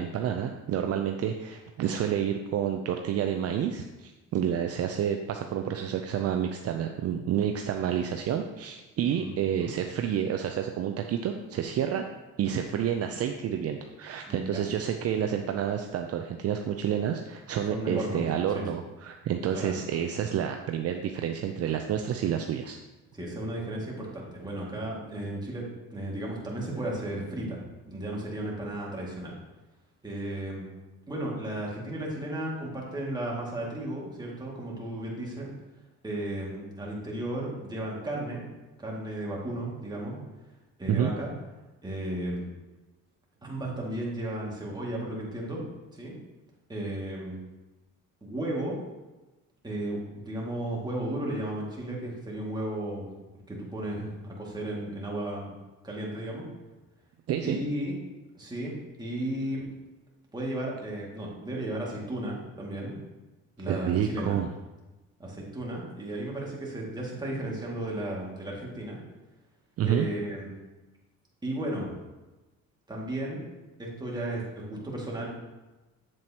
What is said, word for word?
empanada normalmente suele ir con tortilla de maíz. La, se hace, pasa por un proceso que se llama nixtamalización y eh, se fríe, o sea, se hace como un taquito, se cierra y se fríe en aceite hirviendo. Entonces yo sé que las empanadas, tanto argentinas como chilenas, son, son este, al horno. Entonces esa es la primera diferencia entre las nuestras y las suyas. Sí, esa es una diferencia importante. Bueno, acá en Chile, eh, digamos, también se puede hacer frita, ya no sería una empanada tradicional. Eh, Bueno, la argentina y la chilena comparten la masa de trigo, ¿cierto? Como tú bien dices, eh, al interior llevan carne, carne de vacuno, digamos, eh, uh-huh. de vaca. Eh, ambas también llevan cebolla, por lo que entiendo, ¿sí? Eh, huevo, eh, digamos, huevo duro le llamamos en Chile, que sería un huevo que tú pones a cocer en, en agua caliente, digamos. Sí, sí. Y, sí, y puede llevar, eh, no, debe llevar aceituna también. La chilena, aceituna, y ahí me parece que se, ya se está diferenciando de la, de la Argentina. Uh-huh. Eh, y bueno, también, esto ya es el gusto personal,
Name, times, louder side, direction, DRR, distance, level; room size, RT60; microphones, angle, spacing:
voice 1, 0.0-12.1 12.4-22.8 40.9-41.1 57.3-57.6 63.7-64.5 69.8-70.1, right 9 dB, 55° right, 5 dB, 0.5 m, -29 dB
voice 2, 9.1-9.7 14.3-14.6 17.7-18.3 18.5-18.6 19.5-19.8 23.1-27.6 27.9-29.4 30.0-30.6 31.1-35.5 36.0-38.4 38.8-40.2 40.8-41.3 41.8-42.5 43.4-45.6 45.9-46.2 46.7-47.4 48.2-48.8 49.6-53.1 53.5-55.5 55.8-56.4 57.4-58.0 58.3-58.7 59.0-59.7 60.3-63.0 63.6-64.4 65.2-69.0 69.8-70.5 71.4-71.9 72.9-73.4 73.8-75.3, right 1 dB, 15° right, -4 dB, 2.2 m, -34 dB
7.8 x 7.5 x 2.9 m, 1.1 s
cardioid pair, 110°, 30 cm